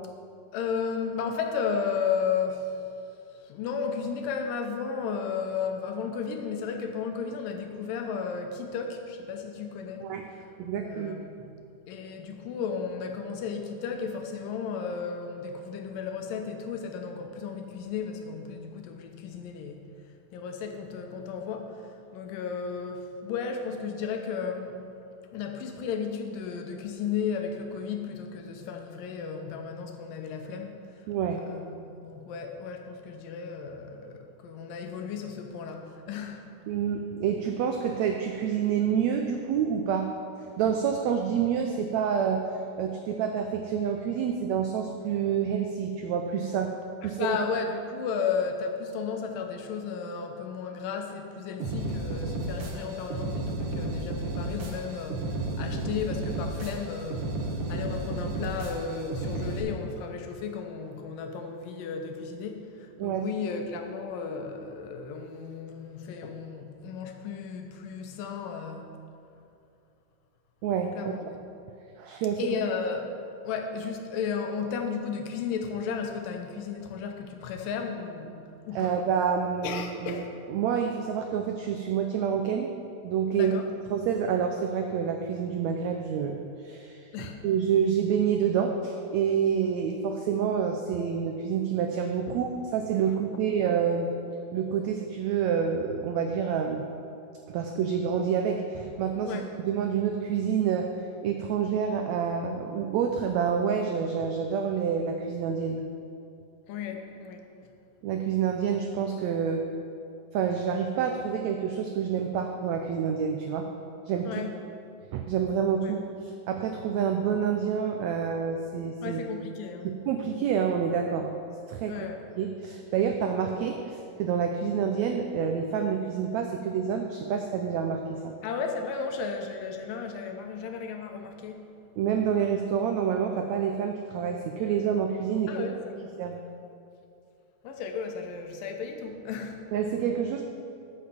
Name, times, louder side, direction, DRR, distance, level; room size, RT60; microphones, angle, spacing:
voice 1, 0.5-2.7 3.5-10.1 10.8-11.4 11.9-19.8 20.3-21.7 22.1-24.8 25.3-30.7 31.3-36.4 47.0-55.2 55.6-57.3 57.7-68.9 70.9-71.4 72.4-73.1 73.4-78.4 78.6-79.0 79.6-80.3 83.3-83.6 87.1-87.4 92.3-92.4 99.2-99.5 106.7-107.4 114.2-114.5 115.8-115.9 119.0-119.9 121.9-122.2 128.4-131.6 135.5-136.1 137.6-139.6, left 6 dB, 85° left, 4 dB, 2.6 m, -34 dB
voice 2, 10.6-11.2 31.1-31.4 36.7-40.1 40.6-42.4 42.8-46.7 47.0-47.4 63.0-63.2 70.6-70.9 72.0-72.4 78.7-80.2 80.5-82.7 83.0-83.6 83.9-94.1 94.5-96.8 97.5-100.9 101.2-105.8 108.0-109.6 110.3-113.7 114.1-114.4 115.1-116.0 116.5-119.2 119.8-121.3 121.7-122.0 122.4-128.3 132.0-135.5 136.2-136.4 139.7-140.4, right 7 dB, 85° right, 4 dB, 1.5 m, -28 dB
sound 1, 51.6-59.6, right 2 dB, 60° right, 1.5 m, -33 dB
8.6 x 6.6 x 6.9 m, 2.5 s
omnidirectional pair, 3.8 m